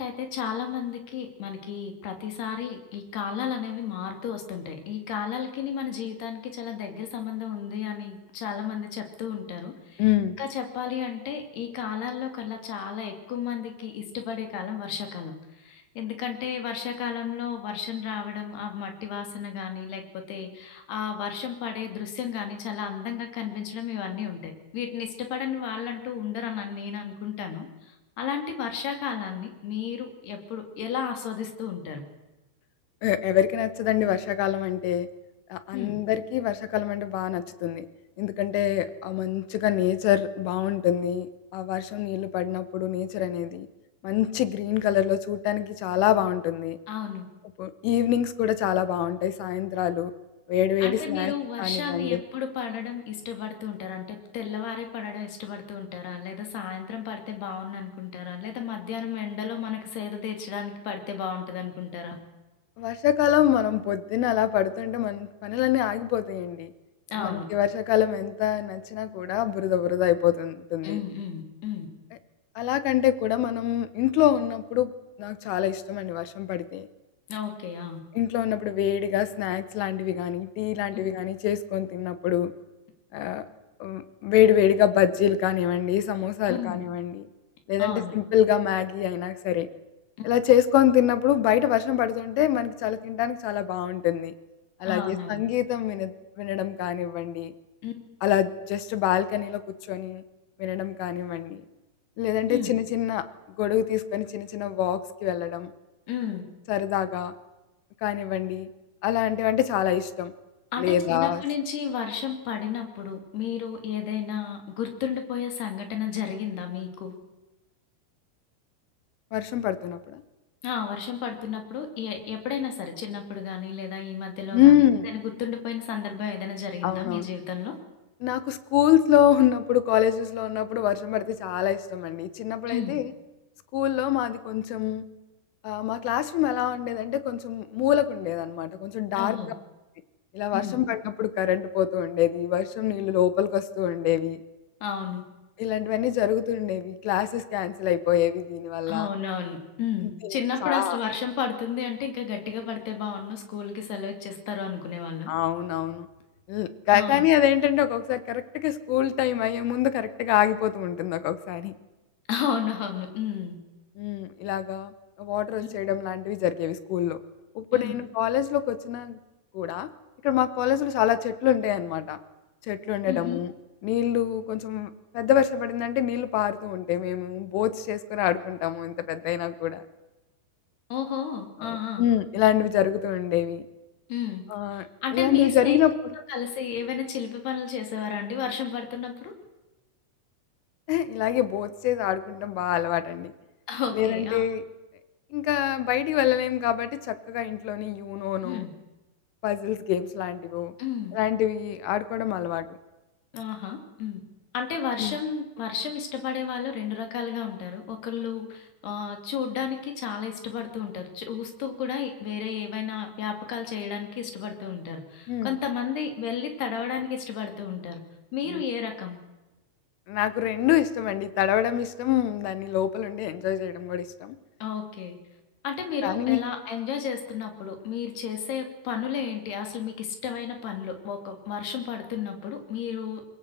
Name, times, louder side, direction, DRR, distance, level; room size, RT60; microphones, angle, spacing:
voice 1, 0.0-10.0 10.4-32.0 35.7-36.0 46.9-47.2 50.8-62.2 67.1-67.5 70.8-71.9 77.3-78.0 86.5-86.8 87.8-88.1 94.9-95.4 97.8-97.9 102.5-102.7 106.1-106.4 110.7-117.1 120.6-124.8 125.1-127.8 132.7-133.0 139.2-139.5 140.5-140.7 144.8-145.2 148.9-155.3 156.9-157.3 162.3-163.6 167.7-167.9 173.1-173.4 180.9-182.1 184.1-184.4 184.7-185.8 186.3-189.3 193.7-194.4 198.4-198.7 200.8-201.2 203.3-204.2 204.5-218.0 218.3-219.2 224.6-225.2 225.6-233.2, left 8 dB, 60° left, 6 dB, 4.5 m, -32 dB
voice 2, 10.0-10.4 33.0-35.1 35.5-37.9 38.2-43.7 44.0-46.8 47.6-50.1 50.5-52.2 62.8-66.7 67.2-71.0 72.6-74.9 75.2-76.9 78.2-82.5 83.1-83.5 83.8-87.2 87.7-89.7 90.2-94.3 94.8-97.5 98.2-99.6 99.9-100.2 100.6-101.6 102.2-103.3 103.6-105.7 106.7-107.3 108.0-108.7 109.0-110.3 110.8-111.4 119.3-120.2 124.5-125.1 126.8-127.3 128.2-133.1 133.7-135.1 135.6-139.5 140.3-144.4 145.6-149.1 150.2-151.0 155.3-156.1 156.5-161.7 164.0-167.2 167.6-169.2 169.6-169.9 170.2-172.2 172.7-173.5 173.8-179.8 181.6-183.6 184.5-184.9 185.1-185.9 190.9-193.3 193.9-194.6 195.3-198.7 199.4-200.8 201.1-202.7 205.0-205.2 215.3-215.5 218.5-218.6 220.1-224.4 226.0-226.4, left 11 dB, 80° left, 14 dB, 3.6 m, -25 dB
22.0 x 21.5 x 8.2 m, 1.1 s
omnidirectional pair, 5.7 m